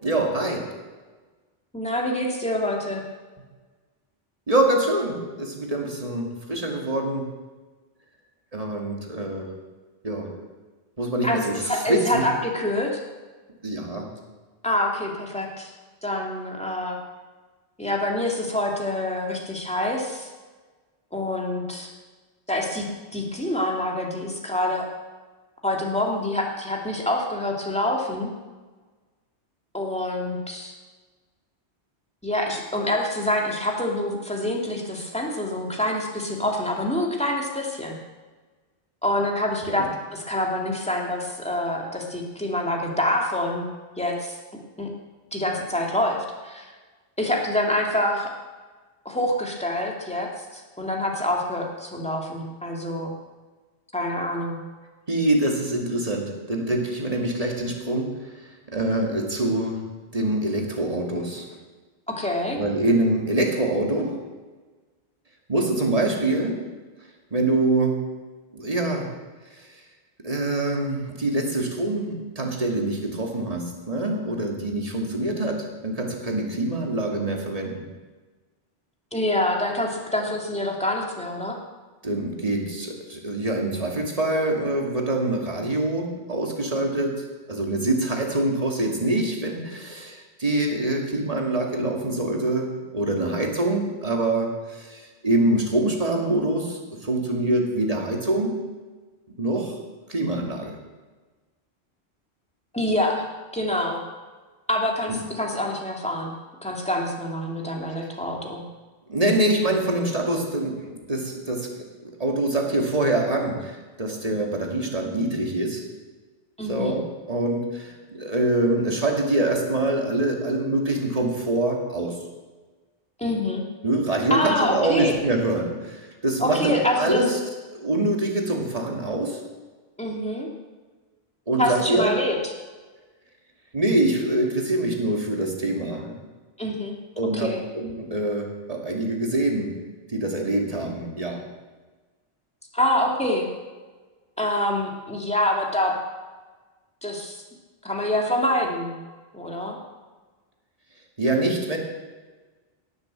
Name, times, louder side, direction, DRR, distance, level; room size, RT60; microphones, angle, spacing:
voice 1, 0.0-0.6 4.5-7.2 8.5-9.5 10.0-10.3 11.0-12.3 13.6-14.1 39.7-39.8 55.1-58.1 58.7-59.8 60.1-61.5 62.5-64.2 65.5-66.6 67.3-68.0 68.5-69.1 70.2-77.8 82.0-87.1 87.5-98.5 99.4-99.7 100.1-100.7 105.1-105.2 109.1-110.8 111.1-113.7 114.0-115.8 116.7-122.2 123.8-127.3 127.7-129.4 131.5-132.1 133.7-136.2 137.2-139.7 140.1-141.4 151.2-151.8, right 2 dB, 35° right, 1 dB, 2.6 m, -25 dB
voice 2, 1.7-3.0 11.2-13.0 14.6-15.7 16.0-17.0 17.8-20.3 21.1-21.9 22.5-22.9 23.1-24.9 25.6-28.3 29.7-30.7 32.2-38.0 39.0-43.6 44.0-44.4 44.8-44.9 45.3-46.7 47.2-48.3 49.0-53.1 53.9-54.6 62.2-62.6 79.1-81.6 102.7-103.3 103.5-104.0 104.7-106.3 106.6-108.6 116.6-117.0 123.2-123.6 124.3-125.1 126.4-127.2 130.0-130.5 131.6-132.5 136.6-136.9 137.3-137.6 142.7-143.5 144.4-146.0 147.0-147.4 147.8-148.9 149.3-149.8, left 1 dB, 5° left, 0 dB, 2.5 m, -26 dB
17.5 x 8.2 x 7.6 m, 1.3 s
omnidirectional pair, 1.1 m